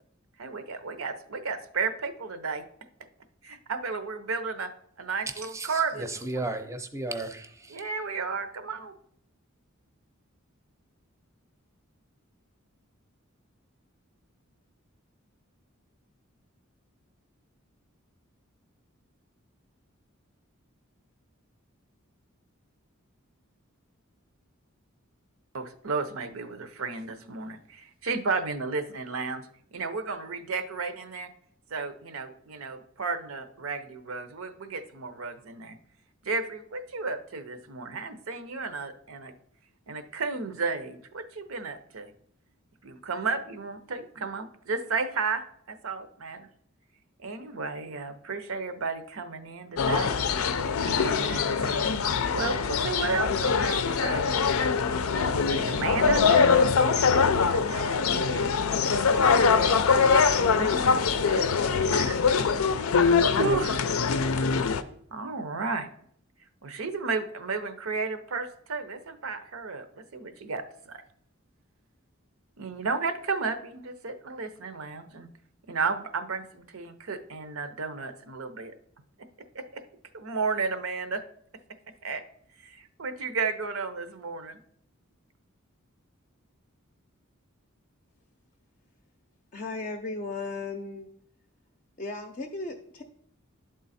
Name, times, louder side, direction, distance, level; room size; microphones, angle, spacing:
voice 1, 0.4-2.6 3.4-4.7 5.0-6.1 7.7-8.9 25.5-31.3 31.7-35.8 36.2-39.3 39.9-42.1 42.8-45.4 45.7-46.5 47.2-50.1 50.8-54.2 55.0-58.5 59.2-61.0 61.3-62.2 63.4-63.9 65.1-65.9 66.6-71.0 72.6-75.3 75.7-78.7 79.5-79.8 80.1-81.2 82.0-82.2 82.6-84.6, right 4 dB, 75° right, 0.7 m, -33 dB
voice 2, 5.3-7.9, right 2 dB, 15° right, 0.6 m, -35 dB
sound 1, 49.8-64.8, left 5 dB, 85° left, 0.5 m, -23 dB
voice 3, 89.5-91.1 92.0-93.0, left 3 dB, 35° left, 0.5 m, -35 dB
11.0 x 3.8 x 4.1 m
head